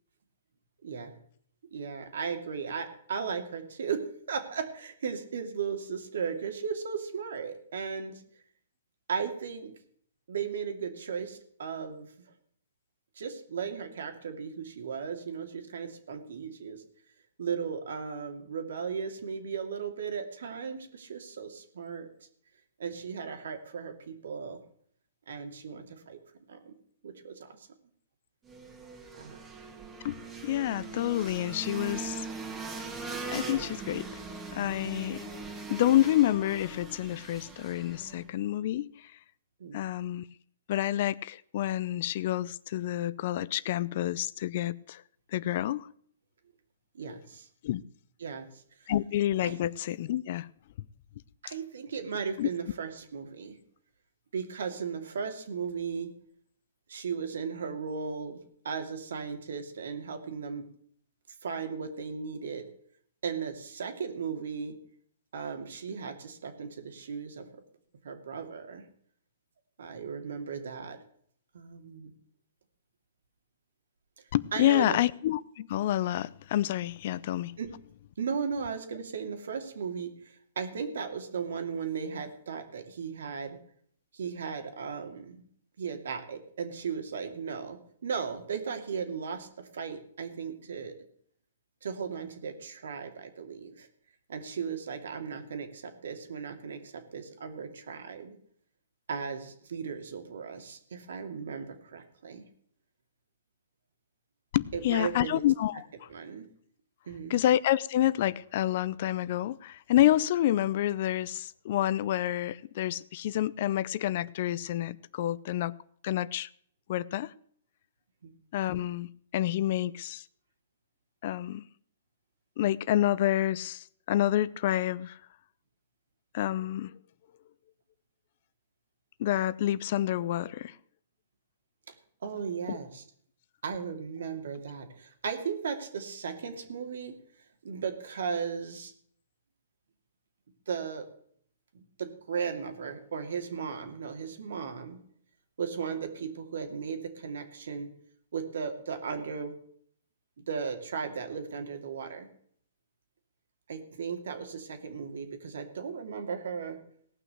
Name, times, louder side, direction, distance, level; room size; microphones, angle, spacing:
voice 1, 0.8-1.1 1.7-8.2 9.1-9.7 10.3-12.3 13.2-16.8 17.4-22.1 22.8-24.6 25.3-26.2 26.5-26.7 27.0-27.7 29.1-29.4 39.6-39.9 46.9-47.5 48.2-48.6 49.4-49.6 51.4-53.6 54.3-56.1 56.9-60.7 61.4-62.7 63.2-64.8 65.3-67.6 68.0-68.8 69.8-71.0 71.5-72.1 74.5-75.0 77.6-77.7 78.2-83.6 84.1-85.4 85.8-90.9 91.8-93.9 94.3-98.3 99.1-102.4 104.7-105.4 106.1-106.5 107.1-107.4 118.2-118.3 131.9-132.0 132.2-133.0 133.6-137.2 137.6-138.9 140.7-141.1 141.7-145.0 145.6-147.9 148.3-149.5 150.4-152.3 153.7-156.8, right 6 dB, 75° right, 2.6 m, -36 dB
sound 1, 28.4-38.3, right 3 dB, 15° right, 2.3 m, -41 dB
voice 2, 30.0-32.3 33.3-34.2 34.5-35.2 35.7-38.9 39.7-40.2 40.7-45.0 45.3-45.9 47.6-47.8 48.9-50.5 52.4-52.5 74.3-77.5 104.5-105.8 107.3-115.7 116.0-116.5 116.9-117.3 118.5-120.2 121.2-121.6 122.6-125.2 126.3-126.9 129.2-130.7 132.7-132.8, left 13 dB, 50° left, 0.5 m, -28 dB
18.0 x 6.1 x 7.8 m
hypercardioid pair, 140°, 0 cm